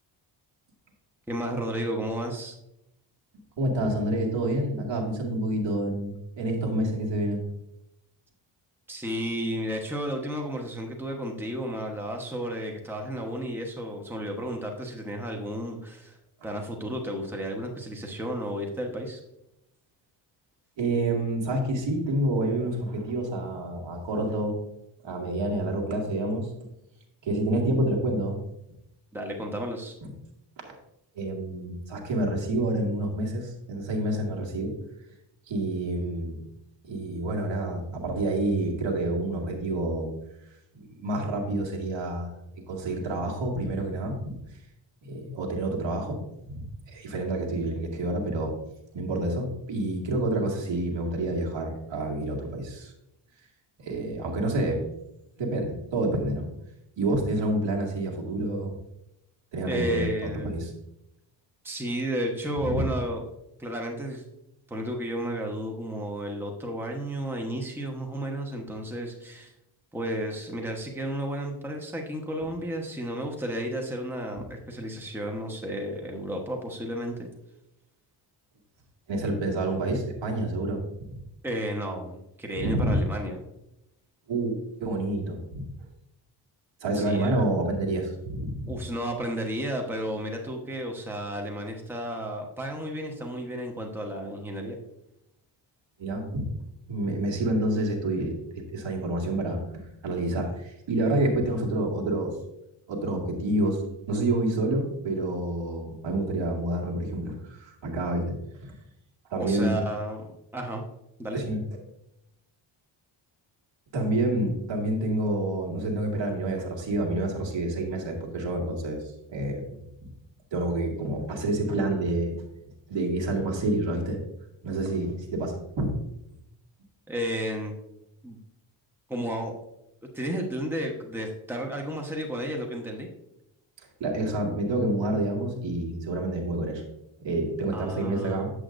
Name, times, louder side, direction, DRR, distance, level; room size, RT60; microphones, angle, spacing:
voice 1, 1.3-2.5 8.9-16.2 16.4-19.2 29.1-29.9 59.7-60.5 61.6-63.2 63.6-64.2 64.7-69.5 69.9-77.3 81.4-83.4 87.0-87.4 88.7-94.8 109.4-110.8 111.2-111.4 127.1-127.7 128.2-128.4 129.1-129.6 130.1-133.1 137.7-138.5, equal, 5° right, 1 dB, 1.1 m, -32 dB
voice 2, 3.6-7.4 20.8-24.5 25.0-26.5 27.2-28.4 30.0-30.1 30.6-30.7 31.2-34.7 35.5-36.4 36.8-40.1 40.7-44.4 45.0-46.2 46.5-48.6 48.9-52.9 53.8-54.8 55.4-56.5 57.0-58.8 59.5-60.7 62.7-62.8 79.1-80.8 82.6-83.0 84.3-85.6 86.8-88.7 96.0-96.5 96.9-102.4 102.9-103.8 104.1-108.4 108.6-108.7 109.3-109.8 111.3-111.6 113.9-119.0 119.3-119.6 120.5-122.4 122.9-124.2 124.6-126.0 134.0-136.8 137.2-138.5, right 1 dB, 65° right, 0 dB, 2.1 m, -28 dB
8.2 x 7.7 x 2.6 m, 0.85 s
cardioid pair, 95°, 47 cm